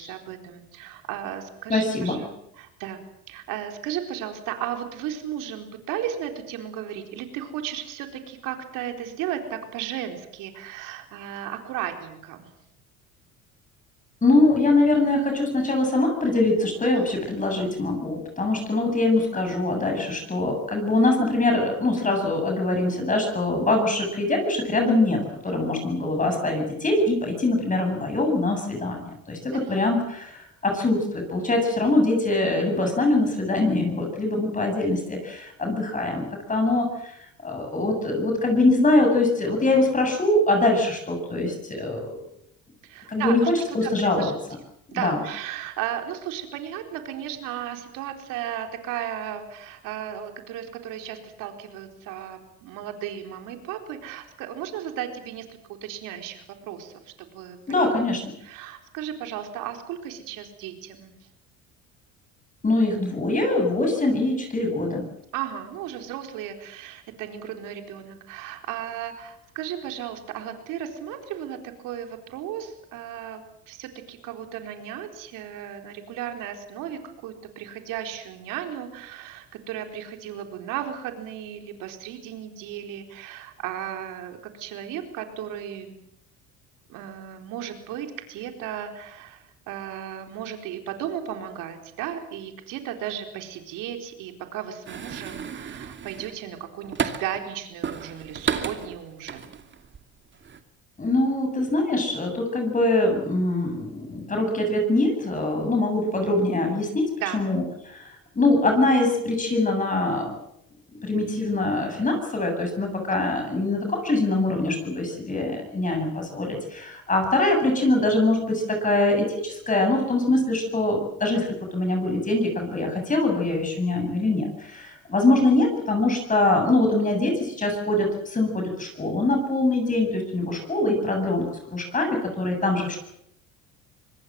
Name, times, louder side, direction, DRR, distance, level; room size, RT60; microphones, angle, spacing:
voice 1, 0.0-3.0 3.3-12.5 17.0-17.1 29.5-29.8 42.8-44.3 44.9-57.9 58.4-61.1 63.9-64.0 65.3-71.6 71.8-85.9 86.9-99.5 107.2-107.4 113.1-113.3, right 10 dB, 75° right, 5 dB, 4.4 m, -35 dB
voice 2, 1.7-2.2 14.2-37.1 37.4-42.2 43.1-43.4 43.7-44.3 44.9-45.2 57.7-58.2 62.6-65.0 101.0-107.0 107.3-110.3 110.9-131.4 131.7-133.0, left 2 dB, 25° left, 4 dB, 7.9 m, -23 dB
sound 1, 94.9-97.4 97.8-100.0 100.3-100.6, right 6 dB, 35° right, 2.6 m, -32 dB
25.5 x 21.0 x 7.8 m, 0.78 s
supercardioid pair, 95°, 32 cm